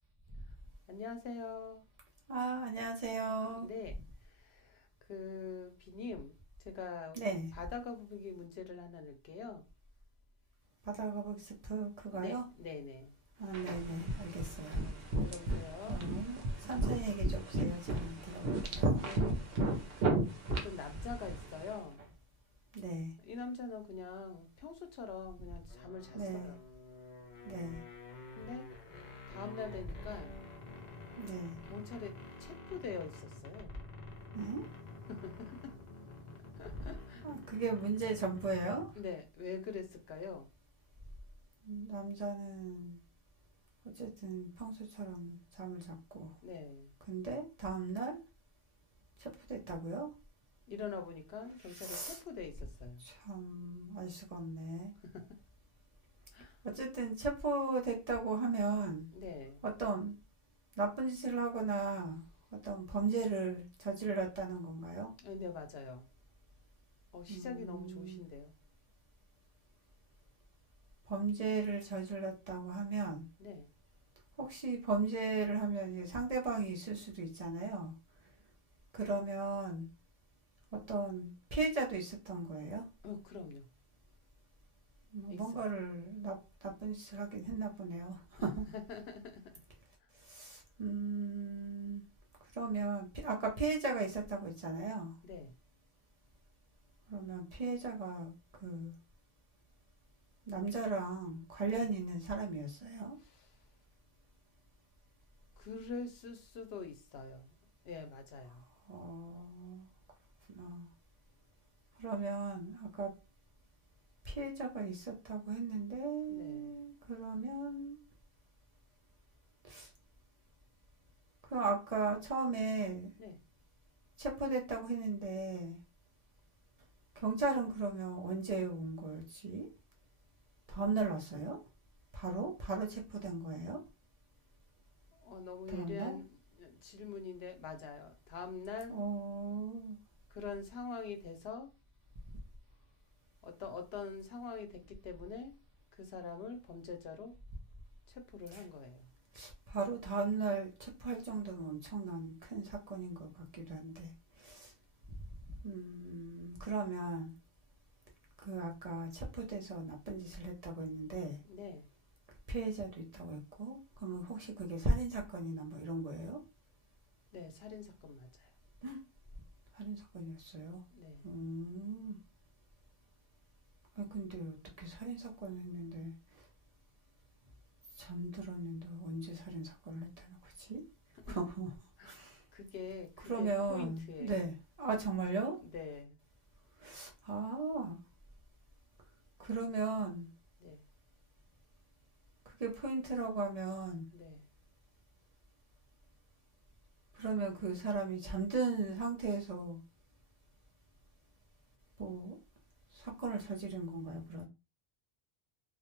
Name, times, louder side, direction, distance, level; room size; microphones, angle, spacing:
voice 1, 0.9-1.8 3.4-3.9 4.3-6.4 6.6-7.2 7.5-9.6 12.1-13.2 14.2-14.4 14.8-16.0 17.9-18.0 18.8-19.4 20.6-22.1 23.2-26.6 28.4-28.7 29.3-30.4 31.7-33.7 35.1-35.7 36.6-37.2 39.0-40.5 46.4-46.9 50.7-53.0 55.0-55.3 56.3-56.6 59.1-59.6 65.2-66.1 67.1-68.5 73.4-73.7 83.0-83.7 85.3-85.4 88.4-89.4 95.2-95.5 101.8-101.9 103.2-103.5 105.6-107.6 107.8-108.6 116.3-116.8 123.2-123.4 135.1-139.0 140.3-141.7 143.4-145.6 145.9-147.3 148.1-149.1 161.4-161.9 167.3-168.5 170.9-171.3 181.3-181.4 182.0-182.1 182.5-184.4 185.6-186.2 190.6-190.9 194.1-194.5, left 5 dB, 90° left, 0.8 m, -45 dB
voice 2, 2.3-3.7 7.1-7.5 10.8-12.4 13.4-14.9 15.9-19.1 22.7-23.1 26.1-26.5 27.4-27.8 31.2-31.6 34.3-34.6 37.2-38.9 41.6-43.0 44.0-46.3 47.1-48.2 49.2-50.1 51.7-52.2 53.0-54.9 56.6-59.1 59.6-60.1 60.8-62.2 62.6-65.1 67.3-68.2 71.1-73.3 74.4-77.9 78.9-79.9 80.7-82.8 85.1-88.7 90.2-92.0 92.5-95.1 97.1-98.3 98.6-98.9 100.5-103.2 108.9-109.9 110.6-110.9 112.0-113.1 114.2-118.0 119.6-119.9 121.5-123.1 124.2-125.8 127.2-129.7 130.7-131.6 132.1-133.8 135.7-136.2 138.9-140.0 148.5-148.6 149.3-154.1 154.4-154.7 155.1-155.2 155.6-157.3 158.4-161.4 162.5-166.4 168.8-169.0 169.7-170.8 171.2-172.2 174.0-176.1 178.0-180.8 181.3-181.7 182.0-182.4 183.2-185.6 186.8-188.0 189.4-190.3 192.6-194.1 197.1-199.8 202.0-202.4 202.9-204.5, right 3 dB, 45° right, 0.5 m, -37 dB
sound 1, 13.5-21.7, right 1 dB, 75° right, 0.9 m, -35 dB
sound 2, 25.7-39.1, left 3 dB, 55° left, 0.5 m, -50 dB
2.4 x 2.1 x 2.9 m
omnidirectional pair, 1.0 m